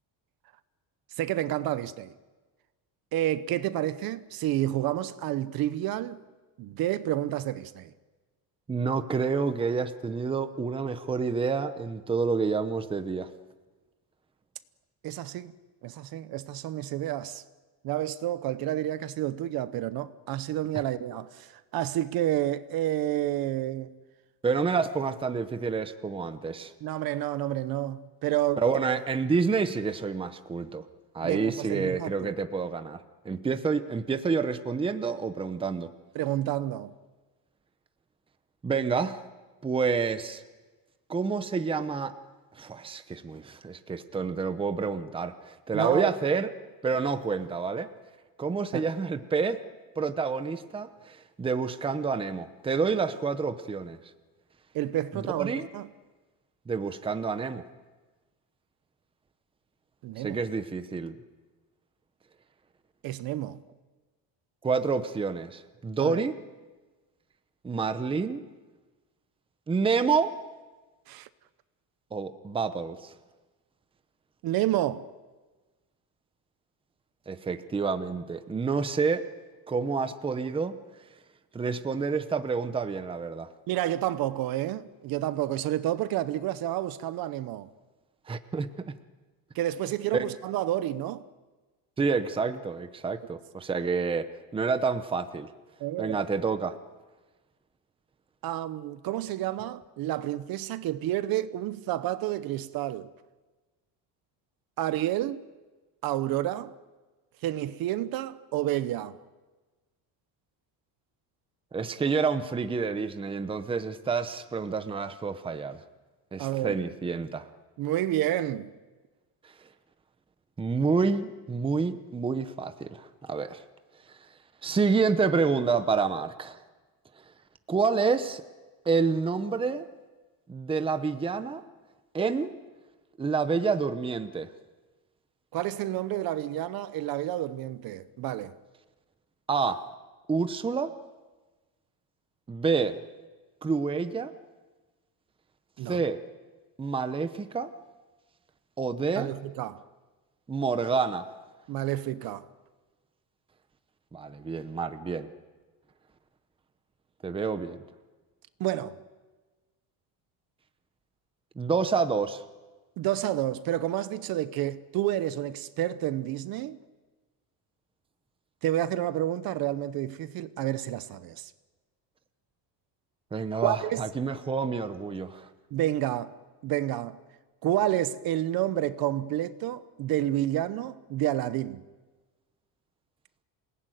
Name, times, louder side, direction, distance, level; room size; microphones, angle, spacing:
voice 1, 1.2-2.1 3.1-6.2 6.6-7.9 15.0-15.5 15.8-17.4 17.8-24.0 26.8-28.6 31.2-32.3 36.1-36.9 45.7-46.1 48.7-48.9 54.7-55.9 60.0-60.4 63.0-63.6 66.0-66.2 71.1-71.3 74.4-75.1 83.7-87.7 89.5-91.2 95.8-96.2 98.4-103.1 104.8-105.4 106.0-106.7 107.4-109.2 116.4-116.8 117.8-118.7 135.5-138.6 145.8-146.0 149.2-149.8 151.7-152.5 158.6-159.0 163.0-166.8 168.6-171.5 173.6-174.0 175.7-176.4 176.6-177.2 177.6-181.8, right 13 dB, 50° right, 0.9 m, -29 dB
voice 2, 8.7-13.3 24.4-26.7 28.6-30.8 31.1-33.0 33.2-35.9 38.6-39.2 39.6-40.4 41.1-42.1 42.6-46.5 46.8-47.9 48.4-49.6 50.0-54.0 55.1-55.7 56.7-57.6 60.2-61.2 64.6-66.4 67.6-68.4 69.7-70.4 72.1-73.1 77.3-79.3 79.7-80.8 81.5-83.5 88.3-88.9 90.1-90.3 92.0-94.3 94.5-95.5 96.0-96.8 111.7-115.8 116.3-117.5 120.6-123.6 124.6-126.6 127.7-128.4 128.9-129.9 130.5-131.6 132.1-132.5 133.2-134.5 139.5-139.8 140.3-140.9 142.5-143.0 143.6-144.3 145.8-146.2 146.8-147.7 148.8-149.3 150.5-151.3 154.1-155.3 157.2-157.8 161.6-162.4 173.3-175.5, right 5 dB, 10° right, 0.9 m, -28 dB
27.5 x 19.0 x 9.2 m
cardioid pair, 170°, 44 cm